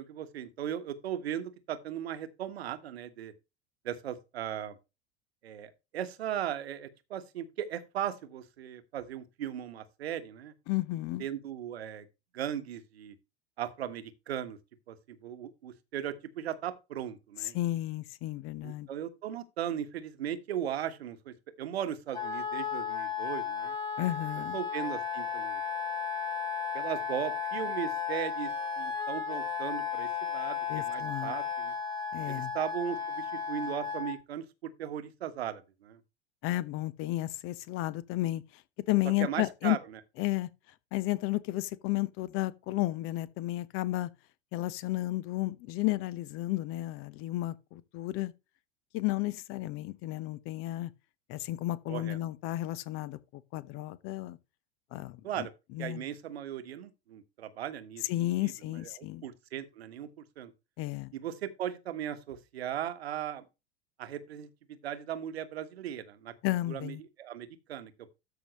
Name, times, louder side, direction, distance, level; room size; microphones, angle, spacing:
voice 1, 0.0-3.3 3.8-4.8 5.4-10.5 11.2-12.1 12.3-13.2 13.6-14.6 14.9-17.6 18.6-23.7 24.5-25.6 26.7-28.5 28.8-31.7 32.3-36.0 39.2-39.8 51.9-52.2 55.2-55.5 55.8-58.5 58.8-60.1 60.4-60.5 61.1-63.4 64.0-66.3 66.7-68.1, right 10 dB, 65° right, 1.3 m, -37 dB
voice 2, 10.7-11.2 17.4-18.9 24.0-24.6 30.7-31.3 32.1-32.5 36.4-38.6 38.9-39.8 40.2-40.5 40.9-44.1 44.5-48.3 48.9-50.9 51.3-54.4 54.9-55.2 55.7-56.0 58.0-59.2 60.8-61.1 66.4-67.0, left 17 dB, 40° left, 0.8 m, -32 dB
Wind instrument woodwind instrument, 22.1-34.2, left 6 dB, 15° left, 2.2 m, -34 dB
13.0 x 5.7 x 3.0 m
figure-of-eight pair, 80°, 34 cm